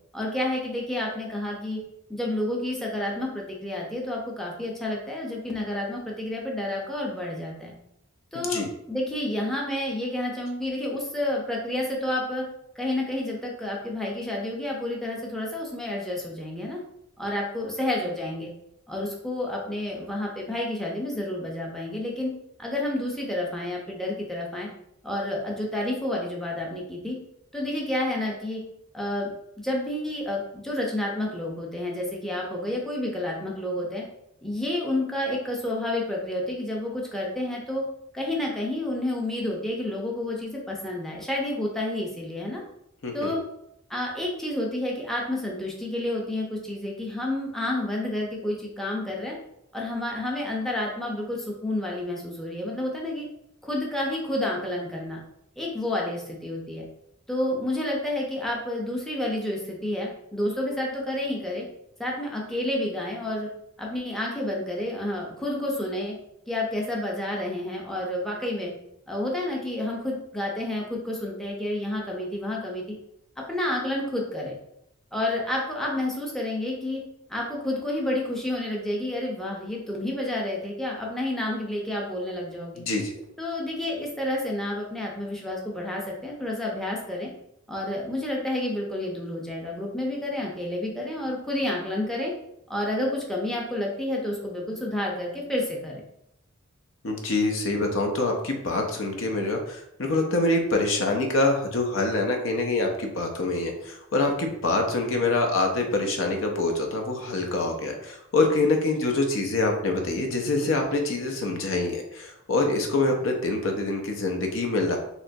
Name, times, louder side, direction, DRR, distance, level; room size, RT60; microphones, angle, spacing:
voice 1, 0.1-1.8 2.1-7.7 8.3-8.6 8.9-12.4 12.8-16.8 17.2-18.5 18.9-22.3 22.6-24.7 25.0-27.2 27.5-28.6 28.9-29.3 29.6-34.0 34.4-37.8 38.1-42.6 43.1-43.4 43.9-49.3 49.7-53.3 53.6-55.2 55.6-56.9 57.3-61.6 62.0-63.5 63.8-66.1 66.5-68.7 69.1-72.8 73.5-74.5 75.1-77.0 77.3-82.8 83.4-87.3 87.7-92.3 92.7-96.0 108.8-108.9, left 1 dB, ahead, -2 dB, 0.5 m, -30 dB
voice 2, 8.3-8.7 43.0-43.3 82.8-83.1 97.0-115.0, left 2 dB, 65° left, 3 dB, 0.5 m, -25 dB
3.3 x 2.9 x 2.6 m, 0.77 s
head